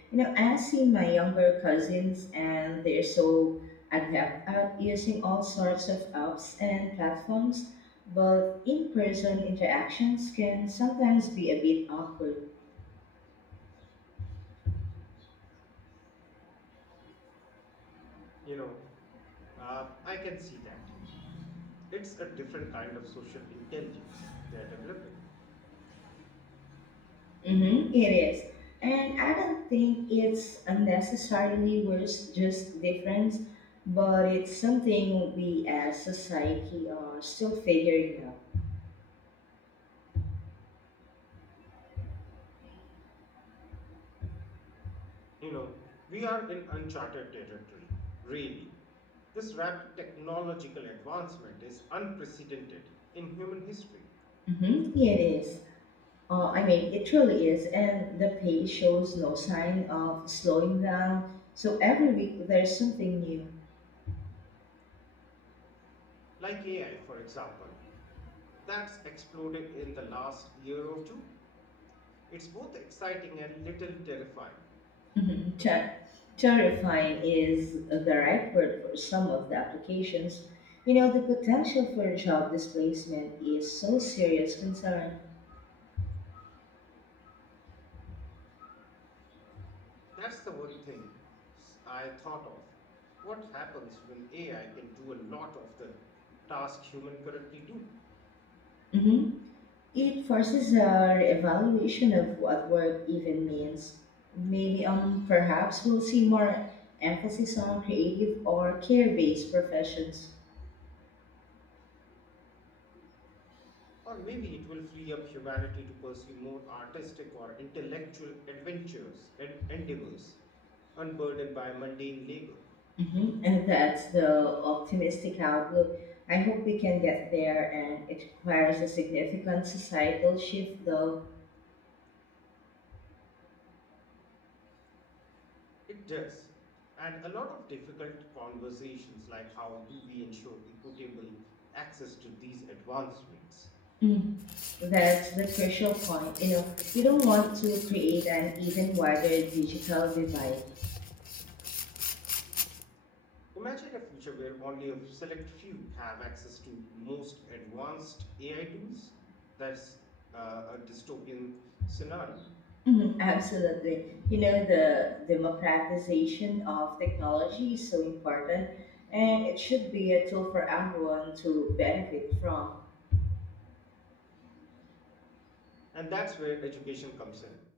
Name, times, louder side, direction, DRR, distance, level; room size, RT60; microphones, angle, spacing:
voice 1, 0.0-3.5 3.9-7.6 8.1-12.3 21.1-21.4 24.3-24.4 27.4-28.3 28.8-33.4 33.9-38.3 54.5-55.5 56.3-61.2 61.6-63.5 75.2-75.8 76.4-80.4 80.9-85.1 98.9-99.2 99.9-103.9 104.3-106.6 107.0-110.3 123.0-125.9 126.3-128.0 128.4-131.1 144.0-144.3 144.7-146.6 146.9-150.6 162.9-164.0 164.2-168.6 169.1-172.7, left 5 dB, 65° left, 0 dB, 1.4 m, -28 dB
voice 2, 18.4-18.8 19.6-20.8 21.9-25.1 45.4-45.7 46.1-47.9 48.2-48.7 49.3-52.8 53.1-54.0 66.4-67.8 68.6-71.3 72.3-74.6 90.2-91.1 91.6-92.6 93.2-95.9 96.5-97.8 114.0-120.3 120.9-122.6 135.9-136.5 137.0-141.3 141.7-143.7 152.5-152.6 153.5-159.1 159.6-159.9 160.3-161.5 161.9-162.5 175.9-177.6, left 1 dB, 30° left, -1 dB, 3.4 m, -42 dB
sound 1, 144.4-152.8, left 7 dB, 45° left, 0.6 m, -40 dB
16.0 x 8.0 x 2.2 m, 0.68 s
cardioid pair, 90°, 20 cm